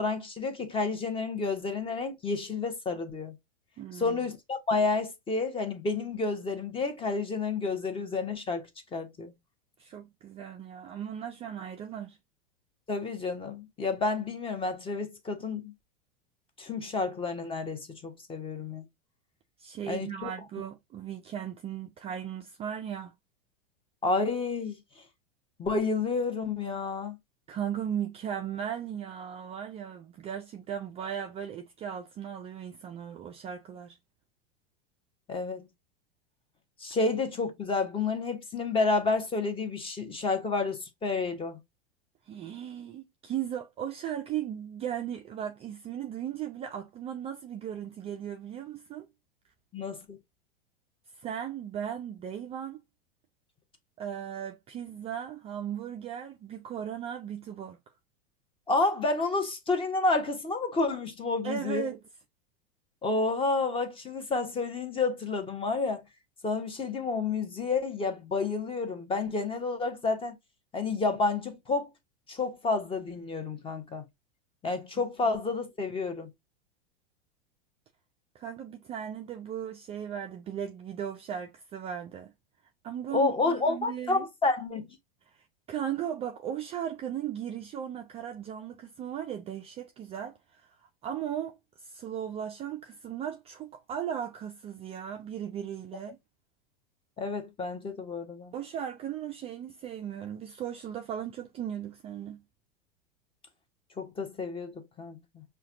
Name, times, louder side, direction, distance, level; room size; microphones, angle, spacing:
voice 1, 0.0-3.3 3.9-8.6 8.9-9.3 12.9-15.7 16.6-18.9 19.9-20.3 24.0-24.8 25.6-27.2 35.3-35.7 36.8-41.6 49.7-50.2 58.7-61.9 63.0-66.0 66.4-70.4 70.7-71.9 72.3-74.1 74.6-76.3 83.1-84.9 97.2-98.5 104.0-105.4, left 3 dB, 20° left, 1.0 m, -30 dB
voice 2, 3.8-4.2 9.8-12.2 19.6-23.1 27.5-34.0 42.3-49.1 51.2-52.8 54.0-57.8 61.4-62.0 75.0-75.1 78.3-82.3 82.8-84.2 85.3-96.2 98.5-102.4, right 9 dB, 20° right, 0.4 m, -37 dB
5.6 x 2.3 x 2.5 m
hypercardioid pair, 95°, 29 cm